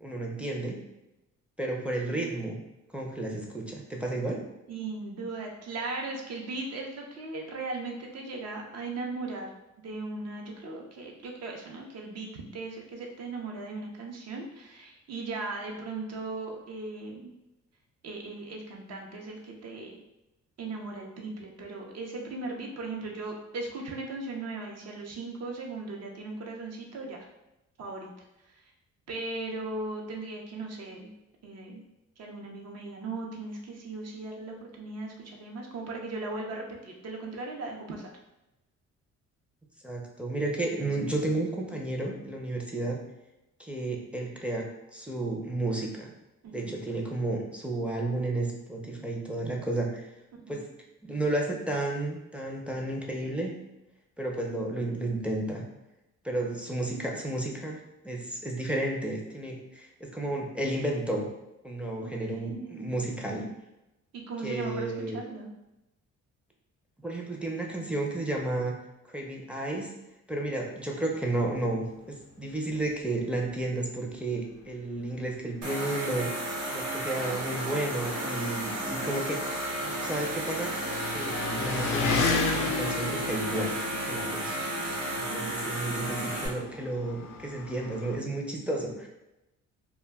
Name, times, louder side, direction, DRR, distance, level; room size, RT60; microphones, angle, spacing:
voice 1, 0.0-0.8 1.6-2.6 2.9-4.4 39.8-43.0 43.6-46.1 46.5-50.1 50.5-50.7 51.1-53.6 54.2-55.6 56.2-57.8 58.0-61.3 61.6-63.5 64.4-65.2 67.0-68.8 69.0-69.9 70.3-76.5 76.7-79.4 79.8-80.7 81.1-83.8 84.1-84.6 85.1-89.1, right 2 dB, 5° right, -1 dB, 0.4 m, -32 dB
voice 2, 4.7-9.5 9.8-17.3 18.0-20.0 20.6-27.3 27.8-28.7 29.1-31.1 31.4-31.8 32.2-38.1 46.4-46.7 50.4-50.5 56.4-56.5 56.9-57.1 62.0-63.0 64.1-65.5 79.0-79.1 81.5-81.6 85.3-86.2, right 3 dB, 55° right, 0 dB, 0.6 m, -38 dB
Engine, 73.6-73.7 74.1-74.2 75.1-75.2 75.5-88.2, left 4 dB, 85° left, 0.5 m, -35 dB
sound 1, 75.6-86.5, right 1 dB, 75° right, 1.0 m, -33 dB
2.2 x 2.2 x 3.4 m, 0.94 s
cardioid pair, 90°, 30 cm